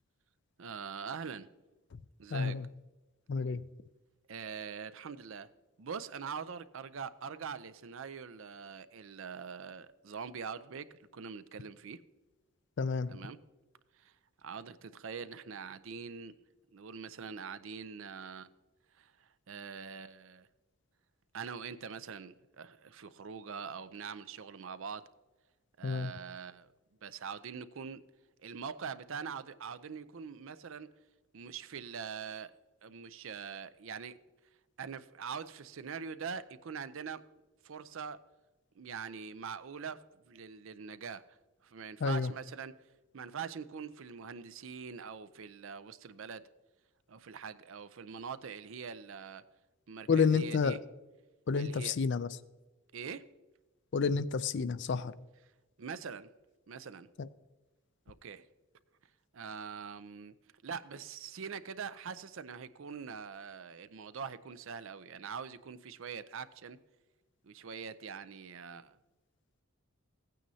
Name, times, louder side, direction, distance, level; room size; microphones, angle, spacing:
voice 1, 0.6-1.5 2.2-2.6 4.3-5.5 5.8-12.0 13.1-13.4 14.0-14.1 14.4-16.4 16.7-18.5 18.9-20.5 21.3-25.1 25.8-26.7 27.0-28.0 28.4-30.9 31.3-32.5 32.8-34.2 34.8-37.2 37.6-38.2 38.8-41.4 41.6-42.7 43.1-46.5 47.1-49.4 49.9-50.8 51.5-51.9 52.9-53.3 55.8-56.3 56.7-57.1 58.1-58.5 59.3-60.3 60.6-66.8 67.4-69.0, right 6 dB, 65° right, 0.5 m, -43 dB
voice 2, 2.3-2.7 3.3-3.7 12.8-13.2 25.8-26.1 42.0-42.3 50.1-50.8 51.5-52.3 53.9-55.1 57.2-57.3, left 5 dB, 55° left, 0.4 m, -30 dB
16.0 x 9.1 x 2.8 m
head